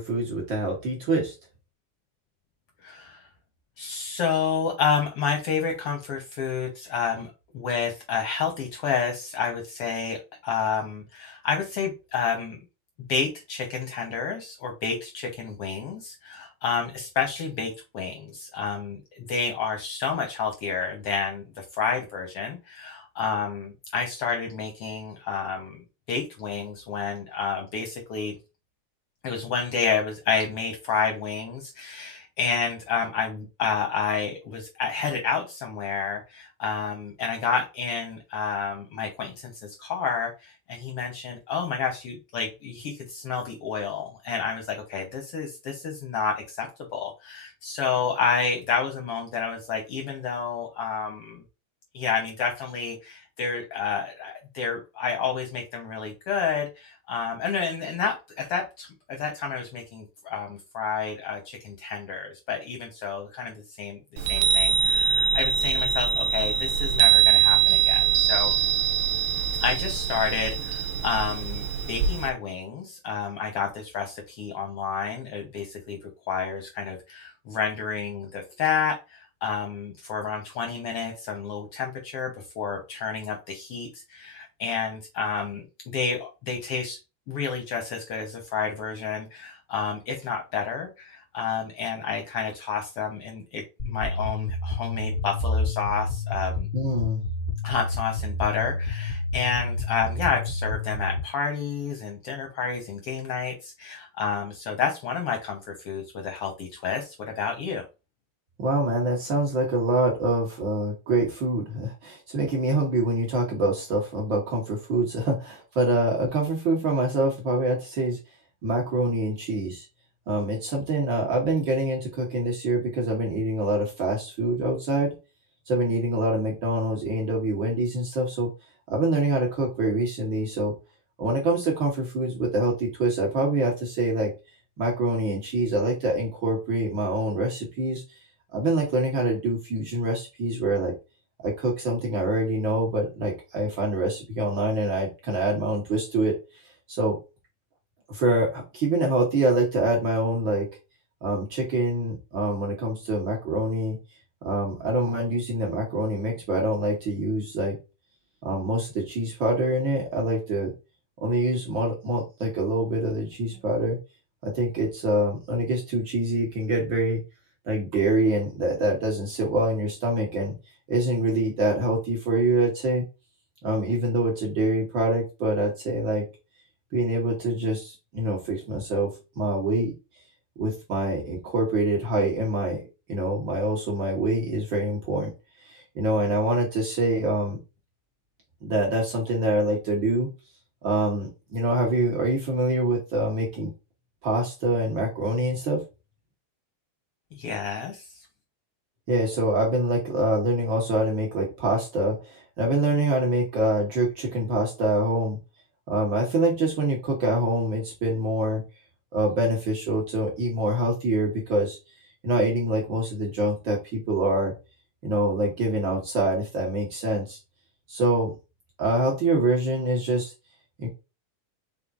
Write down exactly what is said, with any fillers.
foods with a healthy twist. So, um, my favorite comfort foods, um, with a healthy twist, I would say, um, I would say, um, baked chicken tenders or baked chicken wings, um, especially baked wings. Um, they are so much healthier than the fried version. Um, I started making um, baked wings when uh, basically it was one day I was I made fried wings and um, I uh, I was I headed out somewhere, um, and I got in um, my acquaintance's car, and he mentioned, "Oh my gosh, you like he could smell the oil," and I was like, "Okay, this is this is not acceptable." So I that was a moment that I was like, even though, um, yeah, I mean, definitely. They're, uh, they're, I always make them really good. Um, and, and, and that, at that, t- at that time I was making, um, fried, uh, chicken tenders, but even so, kind of the same, the same thing. I was saying to myself, okay, this is never going to happen again. So I just started um, baking my wings. Um, I got this recipe online. It basically requires kind of rendering the fat um, for around twenty minutes on low temperature before turning up the heat. And um, they they taste really just as good as the fried version, um, if not better. Um, and I kind of toss them in it, my own homemade buffalo sauce. Um, Mm. hot sauce and butter. And um, yeah, I've served them at parties and dinner parties and game nights. Um, so that's one of my comfort foods with a healthy twist. What about you? Wow, man, that sounds like a lot of uh, great food. It's making me hungry when you talk about stuff about comfort foods. But uh, a comfort food for myself, I probably have to say is macaroni and cheese. Um, it's something uh, I've been getting into cooking this year because I've been eating a lot of fast food outside. So I've been eating a lot of McDonald's, A and W, Wendy's, and stuff. So I've been learning how to cook very recently. So when it comes to comfort foods with a healthy twist, I probably have to say like macaroni and cheese. I like to incorporate my own recipes. I've been like learning how to do fusion recipes where like I cook something I already know, but like I find a recipe online and I kind of add my own twist to it. So for keeping it healthy, I like to add my own like um, chicken um, when it comes to macaroni. Um, I don't mind using the macaroni mix, but I don't like to use like um, most of the cheese powder in it. I like to only use more, more, like a little bit of the cheese powder. I think it's um, when it gets too cheesy, it can get very like dairy, and that, that doesn't sit well in your stomach and isn't really that healthy for you, I'd say. Um, even though it's a dairy product, but I'd say like being able to just, you know, fix myself my weight with my incorporated height and my, you know, my also my weight is very important, you know, and I wanted to say, um, that that's something that I like to do. Um, you know, have you are you familiar with uh, making pasta and macaroni and stuff? Yes. Yeah, so I've been like uh, learning also how to make like pasta. And I've been learning how to make uh, jerk chicken pasta at home. Um, I feel like just when you cook at home, it's been more uh, beneficial to eat more healthier because you're not eating like most of the junk that people are, you know, like giving outside, if that makes sense. So a healthier version is just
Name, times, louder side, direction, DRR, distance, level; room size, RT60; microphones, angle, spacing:
voice 1, 0.0-1.3 96.7-97.2 108.6-118.2 118.6-119.9 120.3-125.1 125.7-128.5 128.9-130.7 131.2-134.3 134.8-138.0 138.5-140.9 141.4-146.3 146.9-147.2 148.1-150.7 151.2-154.0 154.4-157.8 158.4-160.7 161.2-164.0 164.4-167.2 167.7-170.5 170.9-173.0 173.6-176.2 176.9-179.9 180.6-182.8 183.1-185.3 185.7-187.6 188.6-190.3 190.8-193.7 194.2-195.8 199.1-205.4 205.9-208.6 209.1-211.8 212.2-214.5 215.0-217.4 217.9-218.3 218.8-220.3 220.8-220.9, right 1 dB, 75° right, 0 dB, 1.0 m, -25 dB
voice 2, 2.8-3.2 3.8-12.6 13.1-25.8 26.1-28.3 29.2-46.7 46.9-51.4 51.9-64.0 64.3-68.6 69.6-76.0 76.3-85.6 85.9-87.0 87.3-96.7 97.6-105.6 105.8-107.8 197.3-198.1, left 6 dB, 80° left, 3 dB, 1.3 m, -29 dB
Chime, 64.2-72.3, right 9 dB, 90° right, 2.2 m, -22 dB
sound 1, 93.8-101.2, left 3 dB, 50° left, 0.5 m, -29 dB
5.7 x 3.7 x 2.3 m, 0.27 s
omnidirectional pair, 3.7 m